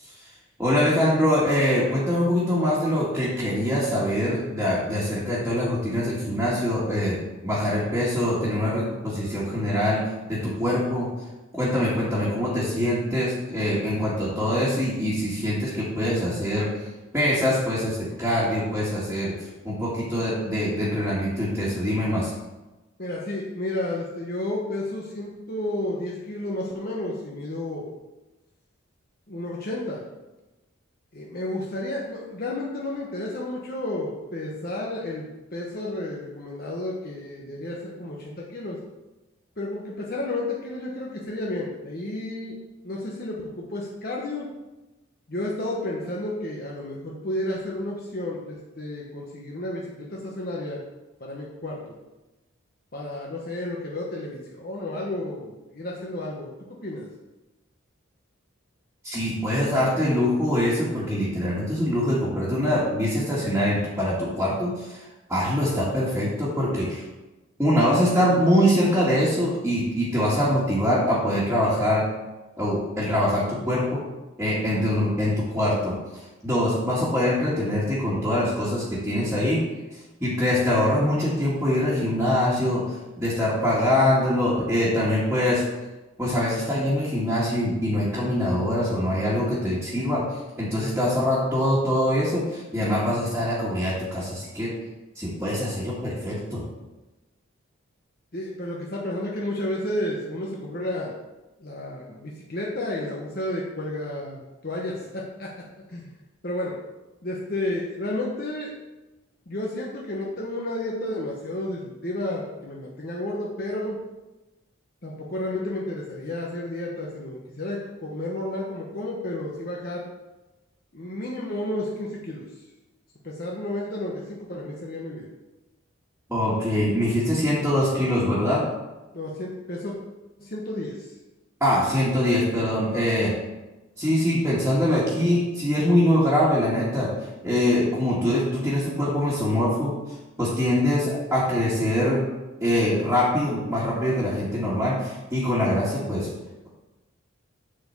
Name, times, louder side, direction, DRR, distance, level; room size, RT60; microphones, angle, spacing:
voice 1, 0.6-7.2 7.4-10.0 10.3-11.1 11.5-16.7 17.1-19.3 19.6-22.3 59.0-65.0 65.3-67.0 67.6-72.0 72.6-74.0 74.4-75.9 76.4-79.6 79.9-85.6 86.2-90.2 90.6-94.7 95.2-96.6 126.3-128.6 131.6-133.3 134.0-137.1 137.4-140.0 140.4-142.2 142.6-146.3, left 1 dB, 10° right, -10 dB, 1.9 m, -23 dB
voice 2, 23.0-27.9 29.3-30.0 31.1-38.8 39.6-42.6 42.8-44.5 45.3-50.8 51.2-51.8 52.9-57.1 98.3-101.1 101.6-105.5 105.9-106.0 106.4-106.8 107.2-108.7 109.5-114.0 115.0-120.0 120.9-122.4 123.2-125.3 129.1-129.9 130.4-131.1, left 1 dB, 45° left, -3 dB, 1.1 m, -31 dB
7.6 x 4.4 x 7.0 m, 1.1 s
head